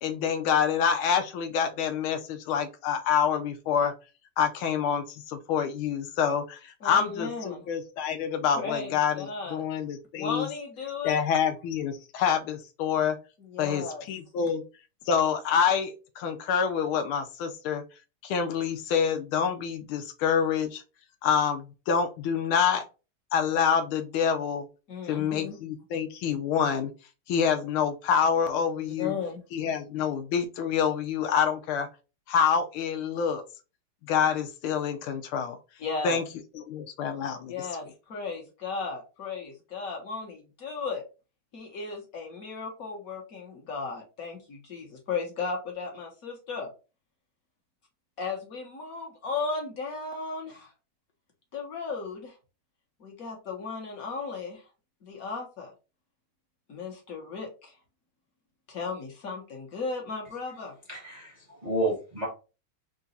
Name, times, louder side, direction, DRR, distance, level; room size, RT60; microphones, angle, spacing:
voice 1, 0.0-3.9 4.4-10.5 11.0-13.2 13.6-14.6 15.1-17.8 18.2-20.8 21.2-22.8 23.3-24.7 25.1-26.9 27.3-29.1 29.5-31.9 32.3-33.4 34.0-35.6 36.0-36.2 36.5-37.7, left 7 dB, 80° left, 8 dB, 1.4 m, -27 dB
voice 2, 6.8-7.6 8.6-8.9 9.2-9.6 10.2-11.2 13.5-14.0 24.9-25.6 29.0-29.4 35.8-36.2 37.5-41.0 41.5-46.7 48.2-50.7 51.5-52.3 53.0-54.6 55.0-55.7 56.7-57.7 58.7-60.7, left 4 dB, 50° left, 0 dB, 1.2 m, -35 dB
voice 3, 60.9-62.3, right 1 dB, 30° right, -2 dB, 0.8 m, -31 dB
3.8 x 2.3 x 4.0 m, 0.31 s
omnidirectional pair, 2.3 m